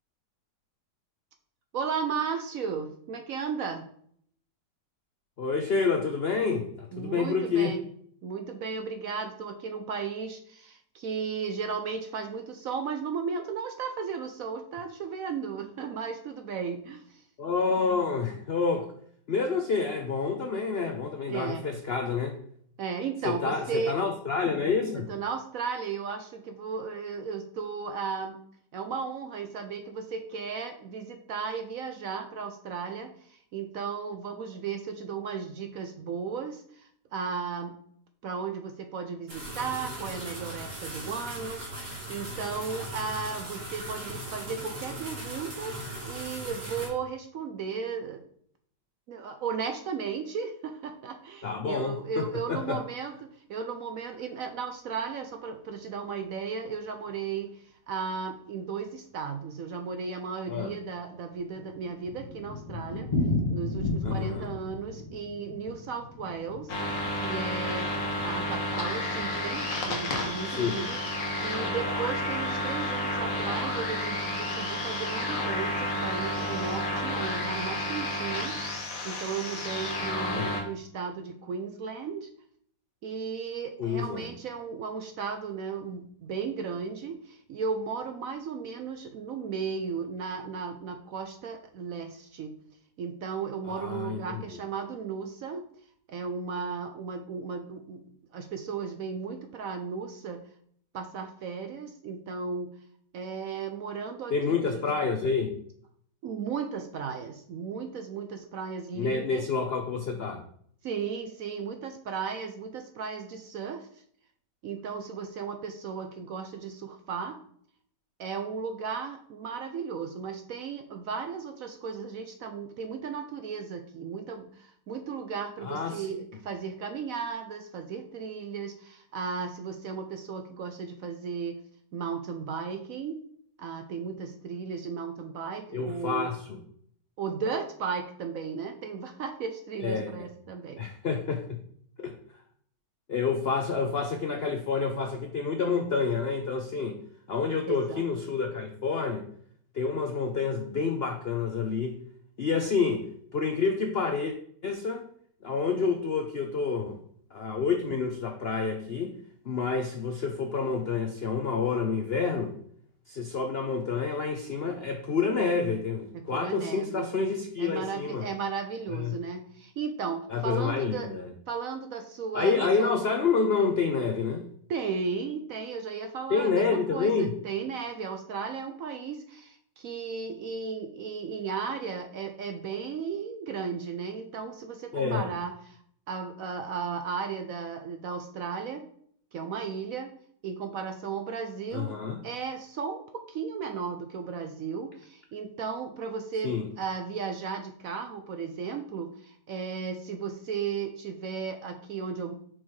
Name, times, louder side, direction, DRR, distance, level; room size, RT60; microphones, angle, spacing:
voice 1, 1.7-3.8 6.9-7.8 8.2-17.2 21.3-21.7 22.8-24.0 24.9-28.4 28.7-37.8 38.2-45.7 46.0-48.2 49.1-63.1 63.5-68.0 68.2-78.8 79.0-82.3 83.0-92.5 93.0-95.6 96.1-98.0 98.3-100.4 100.9-102.7 103.1-104.8 106.2-109.5 110.8-113.9 114.6-117.4 118.2-131.6 131.9-133.2 133.6-136.3 137.2-140.8 147.7-148.0 166.1-167.1 167.6-171.2 171.5-172.9 174.7-185.8 186.1-188.8 189.3-190.1 190.4-191.9 192.2-202.4, right 5 dB, 65° right, 6 dB, 0.9 m, -35 dB
voice 2, 5.4-7.7 17.4-18.9 19.3-22.4 23.2-25.1 51.4-52.8 60.5-60.7 64.0-64.5 70.6-70.9 80.3-80.5 83.8-84.3 93.7-94.4 104.3-105.5 109.0-110.4 125.6-126.2 135.7-136.6 139.8-140.1 140.8-141.6 142.0-142.1 143.1-147.0 147.3-149.3 149.7-152.0 152.4-153.0 153.3-154.3 154.6-155.0 155.4-157.0 157.3-159.1 159.5-162.5 163.1-168.2 168.9-169.1 170.3-171.3 172.3-174.5 176.3-177.3 184.9-185.3 191.7-192.2 196.4-196.6, left 5 dB, 70° left, 5 dB, 0.5 m, -28 dB
sound 1, 39.3-46.9, right 1 dB, 45° right, 2.4 m, -39 dB
Thunder, 61.2-67.5 67.7-67.8 68.1-68.2 68.5-68.6 69.1-69.5, left 2 dB, 25° left, 1.1 m, -32 dB
sound 2, 66.7-80.6, left 1 dB, 50° left, 1.5 m, -31 dB
6.1 x 4.5 x 4.7 m, 0.62 s
omnidirectional pair, 1.9 m